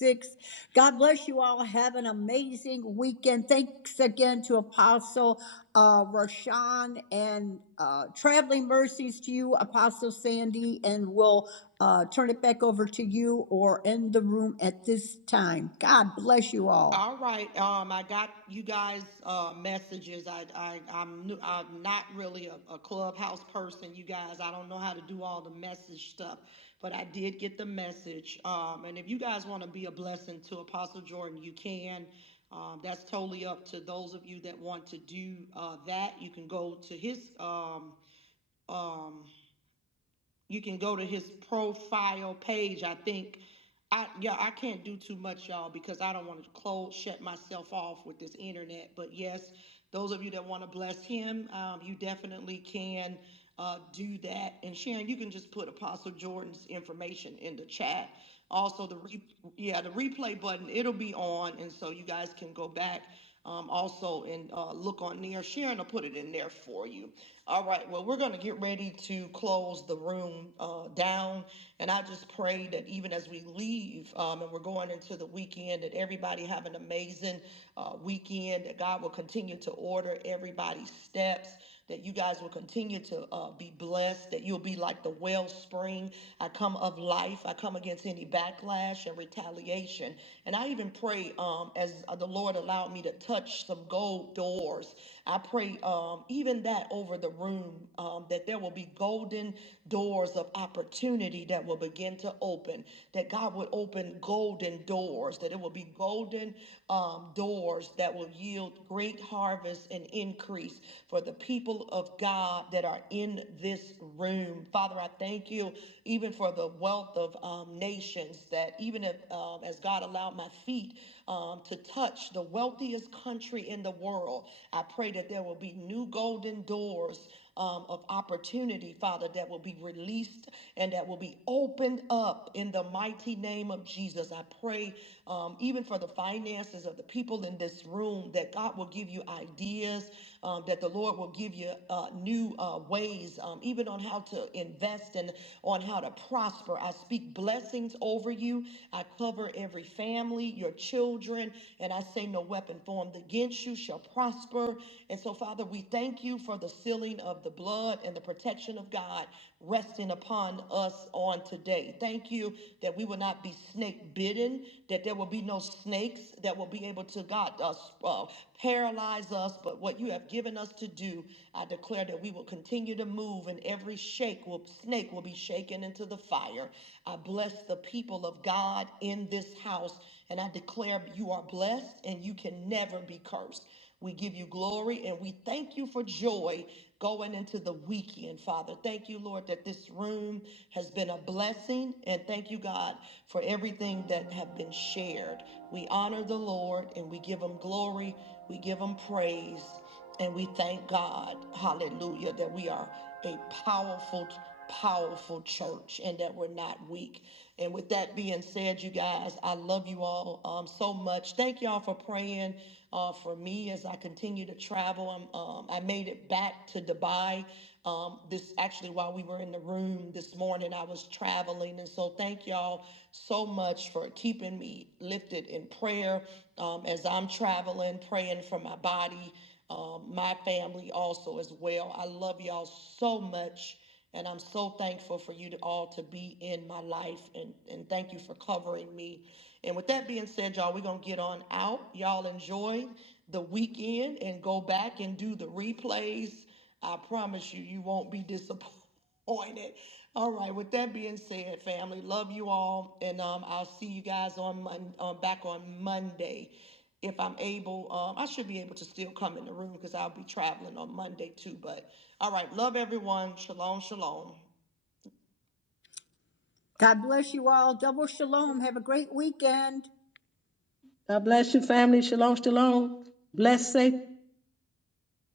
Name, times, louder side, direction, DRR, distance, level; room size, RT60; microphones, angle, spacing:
voice 1, 0.0-17.0 266.8-269.8, left 4 dB, 30° left, 19 dB, 1.1 m, -26 dB
voice 2, 16.9-38.2 38.7-39.4 40.5-43.6 43.9-204.4 204.7-248.8 249.3-264.4, right 2 dB, 15° right, 9 dB, 2.8 m, -36 dB
sound 1, 193.8-205.2, right 7 dB, 85° right, 4.5 m, -48 dB
voice 3, 271.1-272.9 273.3-273.9, equal, ahead, 8 dB, 3.0 m, -23 dB
28.0 x 27.5 x 7.3 m, 0.67 s
cardioid pair, 45°, 37 cm